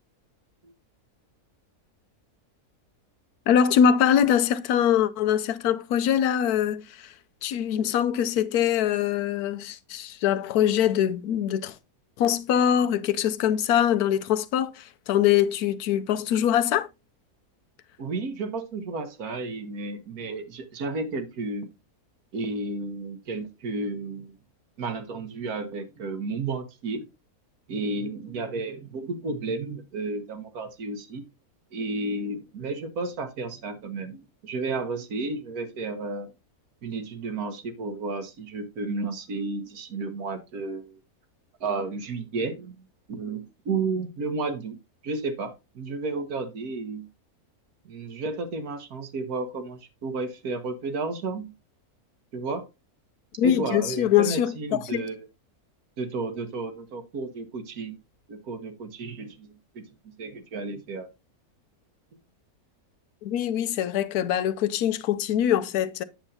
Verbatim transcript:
Alors, tu m'as parlé d'un certain, d'un certain projet là. euh, tu, il me semble que c'était euh, un projet de, de tra- transport, quelque chose comme ça, dans les transports. T'en es, tu, tu penses toujours à ça? Oui, je pense toujours à ça, et, mais, mais j- j'avais quelques, et, quelques malentendus avec euh, mon banquier, et il y avait beaucoup de problèmes euh, dans mon quartier aussi, et, mais je pense à faire ça quand même. Je vais avancer, je vais faire euh, une étude de marché pour voir si je peux me lancer d'ici le mois de euh, juillet ou le mois d'août, je sais pas. Je vais regarder. Je vais tenter ma chance et voir comment je pourrais faire un peu d'argent, tu vois. Et Oui, bien toi, sûr, euh, bien qu'en sûr. est-il Parfait. de, de ton, de ton, de ton cours de coaching, le cours de coaching que tu, que tu disais que tu allais faire? Oui, oui, c'est vrai que bah, le coaching, je continue en fait.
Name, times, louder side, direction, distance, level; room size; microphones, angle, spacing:
voice 1, 3.5-7.1 7.4-11.8 12.2-16.9 53.4-55.0 63.2-66.0, left 9 dB, 80° left, 1.1 m, -23 dB
voice 2, 18.0-21.7 22.3-24.3 24.8-27.1 27.7-31.2 31.7-36.3 36.8-41.0 41.6-42.8 43.1-44.8 45.0-47.1 47.8-51.5 52.3-52.7 53.4-55.3 56.0-58.0 58.3-61.1, right 3 dB, 75° right, 1.6 m, -32 dB
8.8 x 7.1 x 2.7 m
omnidirectional pair, 1.6 m